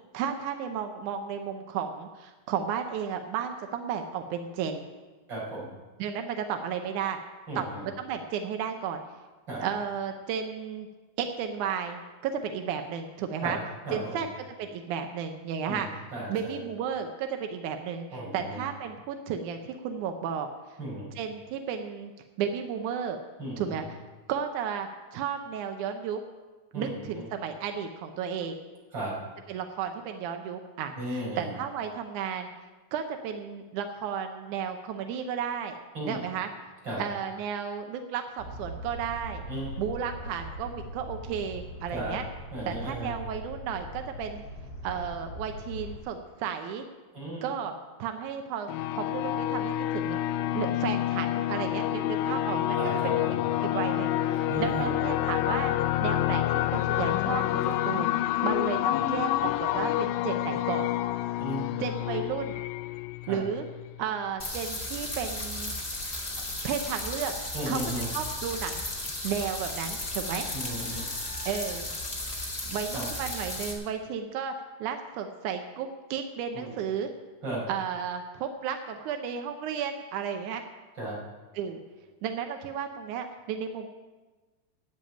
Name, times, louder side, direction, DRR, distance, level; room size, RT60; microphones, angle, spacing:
voice 1, 0.1-4.9 6.0-7.2 7.6-9.0 9.6-10.9 11.2-13.6 13.9-14.3 14.6-15.9 16.3-18.1 18.3-20.8 21.2-22.1 22.4-23.2 23.6-23.8 24.3-26.2 26.8-28.6 29.5-30.9 31.4-32.5 32.9-35.8 36.0-36.5 37.0-39.4 39.8-42.2 42.7-44.4 44.8-46.9 47.4-47.7 48.0-50.2 50.5-52.8 53.0-53.2 53.6-58.1 58.4-60.9 61.8-62.6 63.3-63.7 64.0-65.7 66.6-67.3 67.7-67.8 68.1-68.8 69.2-70.5 71.5-71.9 72.7-74.5 74.8-77.1 77.7-80.6 81.6-81.8 82.2-83.9, right 7 dB, 85° right, 6 dB, 1.7 m, -33 dB
voice 2, 5.3-5.8 7.5-7.9 9.5-9.6 13.4-14.3 15.7-16.6 18.1-18.6 20.8-21.1 23.4-23.8 26.7-27.2 28.9-29.1 31.0-31.6 35.9-36.2 36.8-37.0 39.5-39.8 41.9-42.2 42.5-43.1 47.1-47.5 52.7-53.4 54.5-54.9 61.4-61.7 63.2-63.4 67.5-68.1 70.5-71.1 72.9-73.1 76.5-76.7 77.4-77.6 81.0-81.2, right 1 dB, 25° right, -5 dB, 5.7 m, -35 dB
sound 1, 38.4-46.0, equal, 50° left, 6.7 m, -41 dB
sound 2, 48.7-64.0, left 14 dB, 90° left, 2.0 m, -28 dB
sound 3, 64.4-73.7, left 1 dB, 25° left, 1.2 m, -35 dB
10.5 x 8.8 x 9.1 m, 1.3 s
omnidirectional pair, 4.6 m